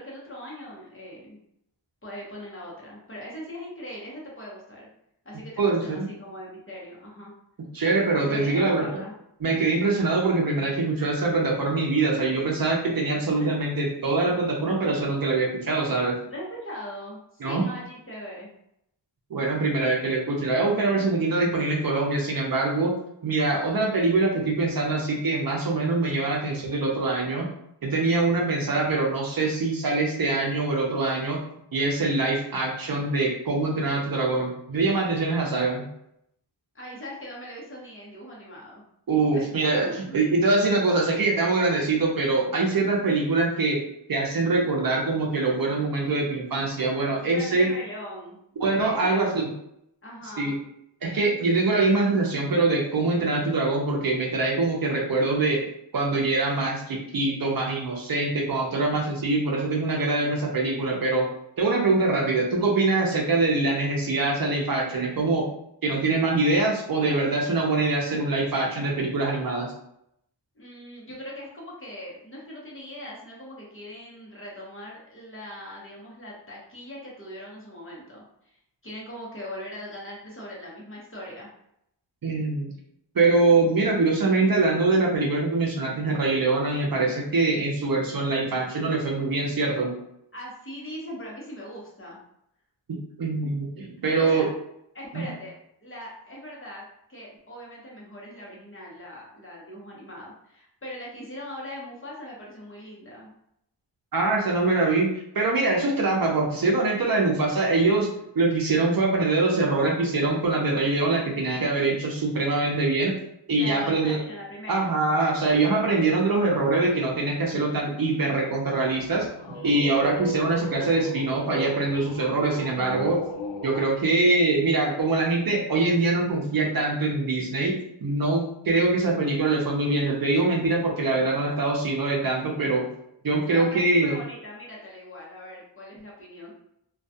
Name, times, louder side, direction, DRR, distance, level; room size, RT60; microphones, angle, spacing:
voice 1, 0.0-1.4 2.0-4.9 5.2-7.3 8.3-9.2 13.3-13.5 16.2-18.5 36.7-38.8 39.3-40.3 40.6-40.7 47.3-48.4 48.8-49.2 50.0-50.6 70.6-81.5 90.3-92.2 94.1-94.5 94.9-95.5 95.8-103.3 113.5-114.9 133.5-136.5, equal, 30° left, -5 dB, 0.8 m, -40 dB
voice 2, 5.6-6.1 7.7-9.0 9.4-16.2 17.4-17.7 19.3-22.9 23.2-27.5 27.8-31.4 31.7-35.9 39.1-43.8 44.1-47.7 48.6-49.5 50.4-50.6 51.0-55.7 55.9-61.3 61.6-65.5 65.8-69.7 82.2-82.7 83.1-90.0 92.9-94.5 95.1-95.2 104.1-105.1 105.3-108.1 108.4-113.2 113.5-114.2 114.7-123.2 123.6-132.9 133.2-134.2, right 3 dB, 50° right, -1 dB, 0.6 m, -24 dB
sound 1, 119.0-123.9, equal, 65° left, 0.5 m, -36 dB
2.3 x 2.2 x 2.6 m, 0.77 s
wide cardioid pair, 105°, 45 cm